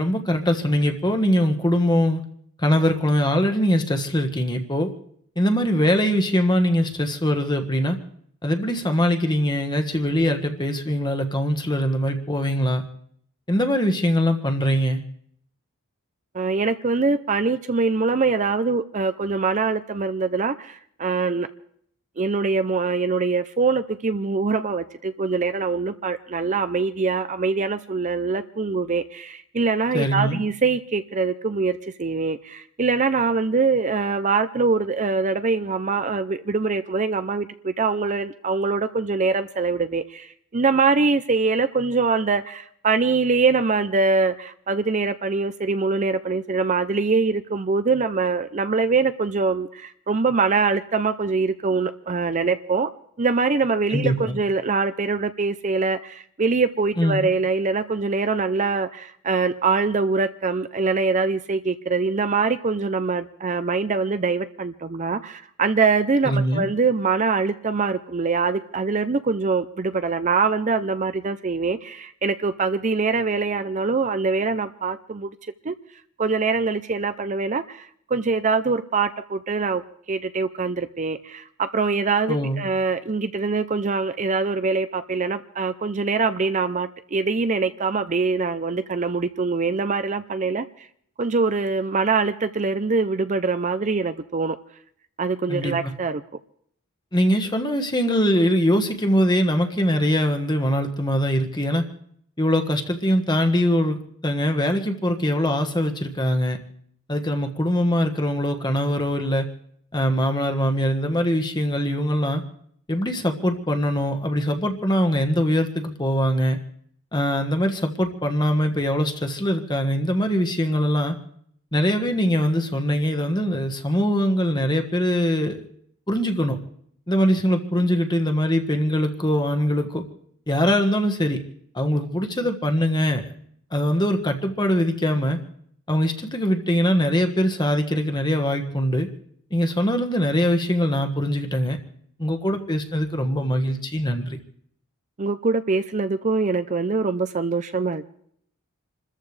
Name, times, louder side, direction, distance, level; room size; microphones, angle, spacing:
voice 1, 0.0-2.2 2.6-4.9 5.4-8.0 8.4-12.8 13.5-15.0 29.9-30.4 53.9-54.4 57.0-57.3 66.2-66.7 82.3-82.7 95.5-95.9 97.1-101.8 102.4-106.6 107.1-109.5 109.9-112.4 112.9-116.6 117.1-121.2 121.7-125.7 126.1-126.6 127.1-130.0 130.5-131.4 131.7-133.2 133.7-135.4 135.9-139.1 139.5-141.8 142.2-144.4, equal, 20° left, 1.3 m, -22 dB
voice 2, 16.3-21.5 22.2-52.9 53.2-75.3 75.6-75.7 76.2-79.8 80.1-90.6 91.2-94.6 95.2-96.2 145.2-148.0, right 4 dB, 35° right, 0.5 m, -23 dB
27.5 x 14.0 x 3.3 m
head